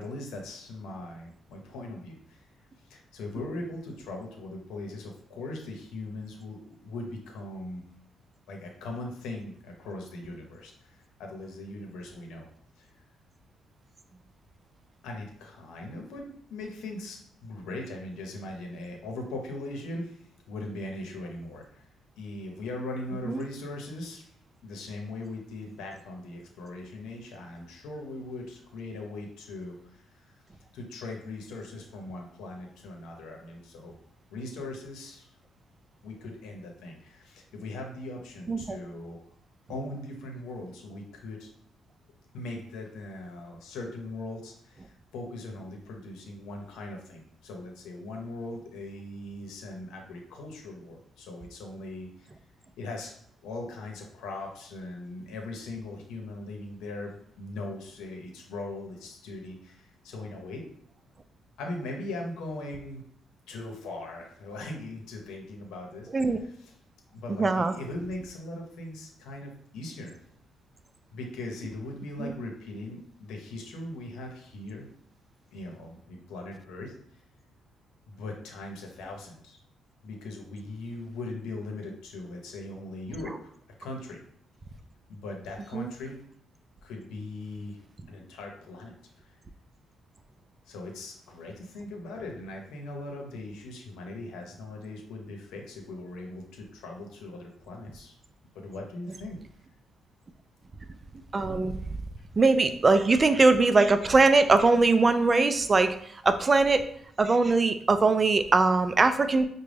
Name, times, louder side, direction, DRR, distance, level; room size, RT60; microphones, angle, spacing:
voice 1, 0.0-2.5 2.9-7.8 8.5-12.5 12.8-12.9 15.0-21.8 22.2-24.2 24.6-30.3 30.7-33.9 34.3-35.3 36.0-39.2 39.7-41.5 42.3-52.3 52.8-53.1 53.4-60.6 61.6-63.0 63.5-66.7 67.1-70.2 71.1-74.9 75.5-77.0 78.1-79.6 80.0-83.5 83.8-84.2 85.1-86.2 86.8-87.8 88.1-89.4 90.7-98.1 98.5-99.4, left 2 dB, 90° left, 2 dB, 0.8 m, -40 dB
voice 2, 38.5-38.8 66.1-66.4 67.4-67.7 72.2-72.3 85.7-85.9 101.3-101.7 102.4-106.8 107.2-109.4, right 3 dB, 30° right, 9 dB, 0.4 m, -21 dB
5.0 x 2.2 x 3.3 m, 0.69 s
cardioid pair, 90°, 0 cm